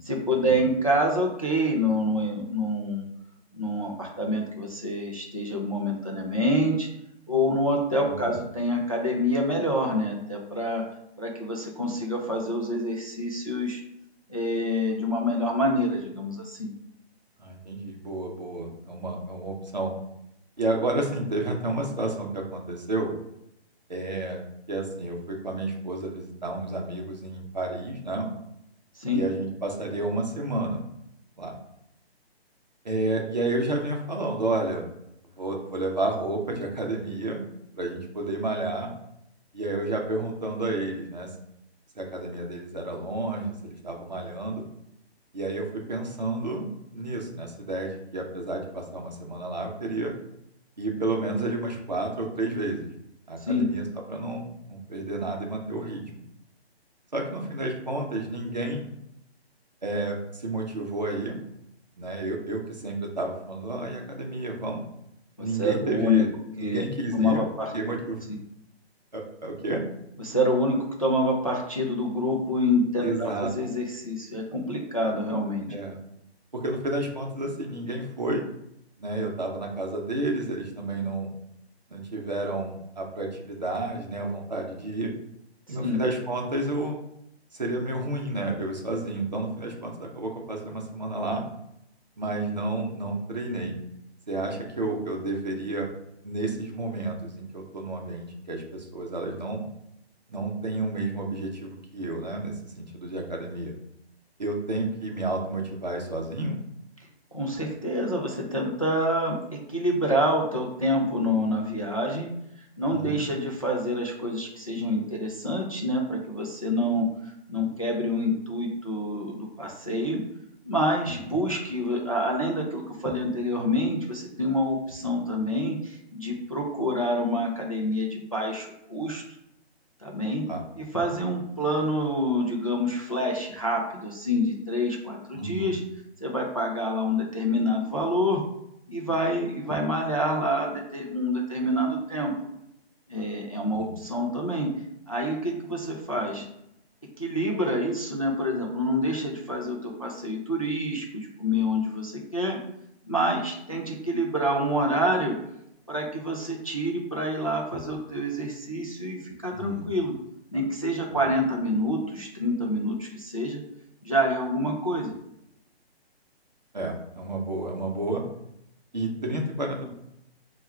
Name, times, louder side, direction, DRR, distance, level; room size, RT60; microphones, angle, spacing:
voice 1, 0.0-3.0 3.5-6.9 7.3-10.9 11.2-13.8 14.3-16.7 29.0-29.2 53.4-53.7 65.4-66.3 66.6-66.8 67.1-67.7 70.2-75.7 85.7-86.0 107.3-112.3 112.8-117.1 117.5-120.2 120.7-129.2 130.0-130.4 130.7-135.8 136.2-138.4 138.9-142.3 143.1-144.7 145.1-146.5 147.2-152.6 153.1-155.4 155.9-160.1 160.5-163.6 164.0-165.1, left 1 dB, 35° left, -1 dB, 0.4 m, -27 dB
voice 2, 17.4-19.9 20.6-23.1 23.9-24.4 24.7-28.3 29.1-30.8 31.4-31.5 32.8-34.9 35.3-37.4 37.8-38.9 39.5-41.3 42.0-44.6 45.3-46.7 46.9-50.1 50.8-52.9 53.3-54.4 54.7-56.2 57.1-58.8 59.8-61.4 62.0-64.8 65.4-66.3 66.6-67.4 67.7-68.2 69.1-69.8 73.0-73.5 75.7-76.0 76.5-78.4 79.0-81.3 81.9-85.1 85.7-87.0 87.5-91.4 92.2-93.7 94.3-95.9 96.2-99.6 100.3-103.8 104.4-106.6 112.9-113.2 121.3-121.4 130.5-130.6 135.3-135.7 143.7-143.9 159.5-159.9 161.1-161.2 166.7-168.2 168.9-169.9, right 2 dB, 40° right, 1 dB, 0.6 m, -31 dB
3.4 x 2.3 x 4.3 m, 0.79 s
hypercardioid pair, 180°, 33 cm